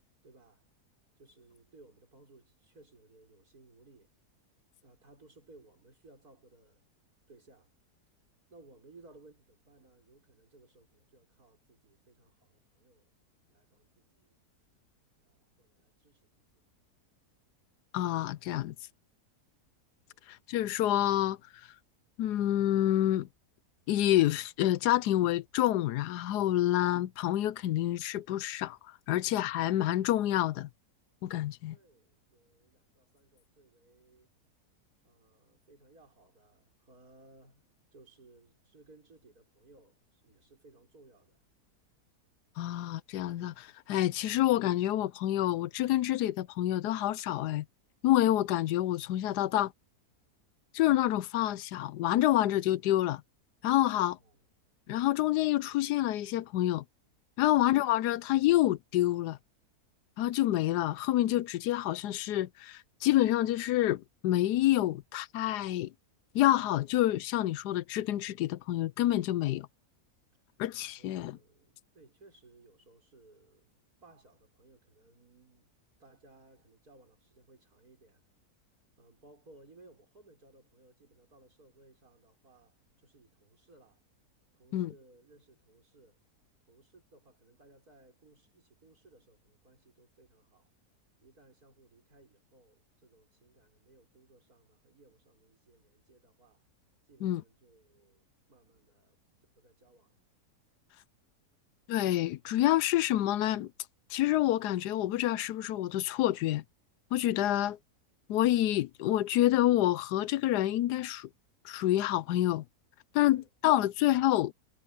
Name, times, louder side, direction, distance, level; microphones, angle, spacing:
voice 1, 0.2-0.7 1.2-4.1 4.8-6.8 7.3-7.7 8.5-13.1 13.5-14.4 15.2-16.7 20.1-20.2 31.7-34.3 35.0-41.4 54.2-54.4 57.4-57.7 71.0-73.7 74.0-75.7 76.0-78.2 79.0-84.0 84.5-86.2 86.7-90.7 91.2-96.7 97.1-100.2 113.3-113.5, right 2 dB, 65° right, 6.8 m, -61 dB
voice 2, 17.9-18.7 20.3-21.4 22.2-23.3 23.9-28.8 29.1-30.7 31.2-31.8 42.6-47.6 48.0-49.7 50.7-53.2 53.6-54.2 54.9-56.8 57.4-59.4 60.2-65.9 66.3-69.7 70.6-71.4 84.7-84.9 97.2-97.4 101.9-103.7 104.1-106.6 107.1-107.8 108.3-111.3 111.6-112.6 113.1-114.5, left 14 dB, 90° left, 1.2 m, -28 dB
omnidirectional pair, 1.7 m